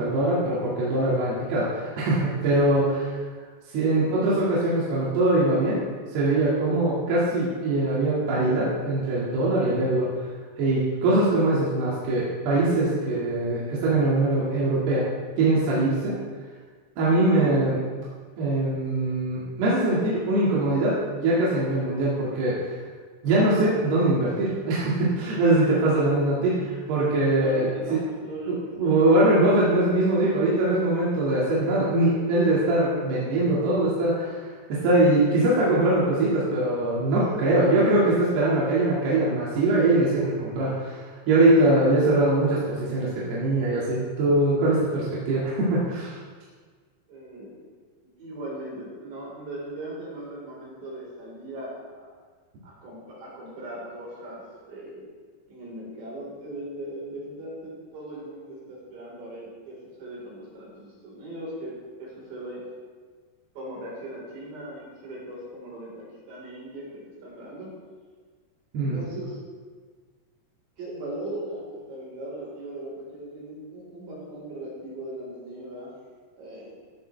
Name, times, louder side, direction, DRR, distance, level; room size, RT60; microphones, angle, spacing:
voice 1, 0.0-3.2 3.7-5.8 6.1-10.1 10.6-15.0 15.4-16.2 17.0-17.8 18.4-21.0 21.2-22.8 23.2-28.0 28.5-46.2 68.7-69.0, right 2 dB, 70° right, -7 dB, 4.2 m, -22 dB
voice 2, 27.3-29.9 37.2-38.1 38.3-39.2 47.1-47.5 48.2-52.1 52.6-55.0 55.5-62.6 63.5-67.7 68.8-69.4 70.8-75.9 76.4-76.8, right 1 dB, 85° right, -6 dB, 6.6 m, -39 dB
15.0 x 13.0 x 3.4 m, 1.5 s
omnidirectional pair, 4.9 m